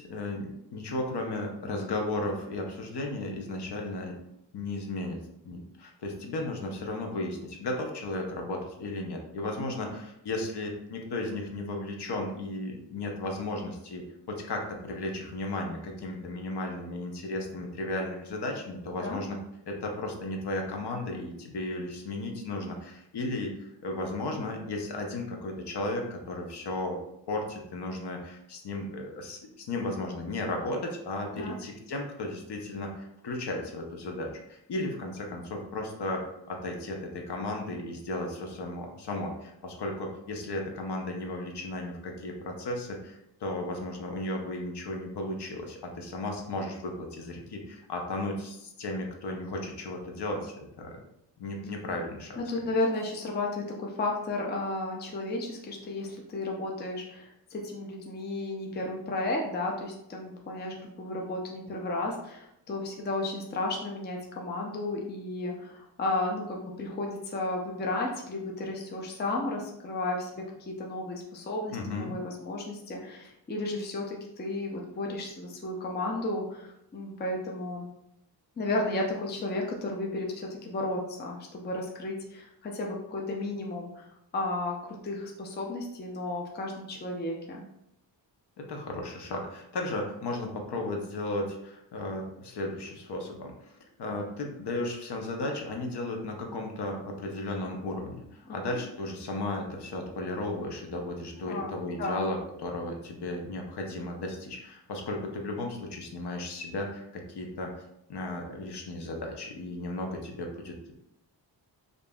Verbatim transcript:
Э, ничего, кроме разговоров и обсуждения, изначально не изменится. Н То есть тебе нужно всё равно выяснить, готов человек работать или нет. И, возможно, если никто из них не вовлечен и нет возможности хоть как-то привлечь их внимание какими-то минимальными, интересными, тривиальными задачами, то, Да. возможно, это просто не твоя команда, и тебе её или сменить нужно. Или, э, возможно, есть один какой-то человек, который всё портит, и нужно с ним, э, с с ним, возможно, не работать, а Так. перейти к тем, кто действительно включается в эту задачу. Или, в конце концов, просто отойти от этой команды и сделать всё само самой. Поскольку, если эта команда не вовлечена ни в какие процессы, то, возможно, у неё бы ничего не получилось, а ты сама сможешь выплыть из реки. А тонуть с теми, кто не хочет чего-то делать- это не неправильный шаг, Ну, тут, скорее всего. наверное, ещё срабатывает такой фактор, а, человеческий, что если ты работаешь с этими людьми не первый проект, да, то есть там выполняешь групповую работу не первый раз, то всегда очень страшно менять команду. И, а, ну, как бы приходится выбирать: либо ты растёшь сам, раскрывая в себе какие-то новые способности, новые Мгм. возможности, или же всё-таки ты вот борешься за свою команду. М, поэтому, наверно, я такой человек, который выберет всё-таки бороться, чтобы раскрыть хотя бы какой-то минимум, а, крутых способностей, но в каждом человеке. Это хороший шаг. Также можно попробовать сделать, э, следующим способом. Э, ты даёшь всем задачи, они делают на каком-то определенном уровне, а Мгм. дальше ты уже сама это всё отполировываешь и доводишь до и А, того да. идеала, которого тебе необходимо достичь. Поскольку ты в любом случае снимаешь с себя какие-то, э, лишние задачи, и немного тебе будет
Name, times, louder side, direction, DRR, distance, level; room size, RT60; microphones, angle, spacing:
voice 1, 0.0-4.2 4.5-5.2 5.4-19.4 19.7-27.0 27.3-51.0 51.4-52.4 71.7-72.1 88.7-93.7 94.0-107.7 108.1-110.9, left 2 dB, 60° left, 2 dB, 0.7 m, -35 dB
voice 2, 52.4-77.9 78.6-84.1 84.3-87.6 98.5-98.8 101.4-102.2, left 2 dB, 25° left, 0 dB, 0.5 m, -33 dB
5.2 x 2.5 x 2.2 m, 0.80 s
wide cardioid pair, 150°, 44 cm